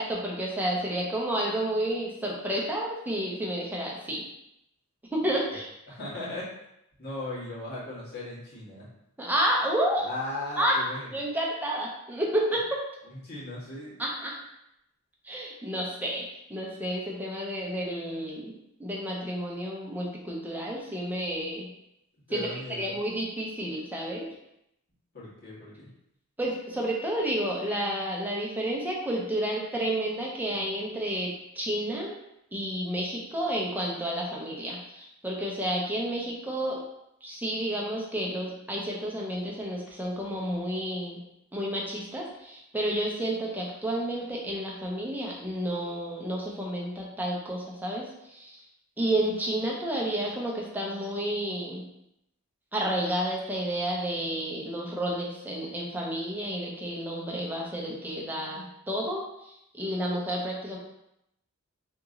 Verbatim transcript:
porque, o sea, sería como algo muy sorpresa si, si me dijera sí. No, y lo vas a conocer en China. ¡Ah! ¡Uh! Ah, te ¡Ah! imaginas. Encantada. Un chino, sí. No sé, no sé, ese tema de- del, del matrimonio multicultural sí me Te siento da que sería miedo. muy difícil, ¿sabes? ¿Por qué? ¿Por qué? Pues sobre todo digo, la, la diferencia cultural tremenda que hay entre China y México en cuanto a la familia. Porque, o sea, aquí en México sí digamos que los, hay ciertos ambientes en los que son como muy, muy machistas, pero yo siento que actualmente en la familia no, no se fomenta tal cosa, ¿sabes? Y en China todavía como que está muy arraigada esta idea de los roles en, en familia y de que el hombre va a ser el que da todo y la mujer prácticamente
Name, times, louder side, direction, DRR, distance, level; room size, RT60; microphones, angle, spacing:
voice 1, 0.0-4.2 5.1-5.7 9.2-10.1 10.6-10.8 11.1-12.8 14.0-14.3 15.2-18.5 18.8-21.7 22.3-22.5 22.8-24.2 26.4-32.2 32.5-36.8 37.2-41.2 41.5-48.6 49.0-51.9 52.7-60.8, right 1 dB, 10° right, -3 dB, 0.6 m, -30 dB
voice 2, 5.9-6.5 7.0-8.9 10.0-11.1 13.1-14.0 22.3-23.0 25.1-25.9, left 2 dB, 45° left, -7 dB, 1.4 m, -37 dB
2.9 x 2.6 x 3.7 m, 0.81 s
head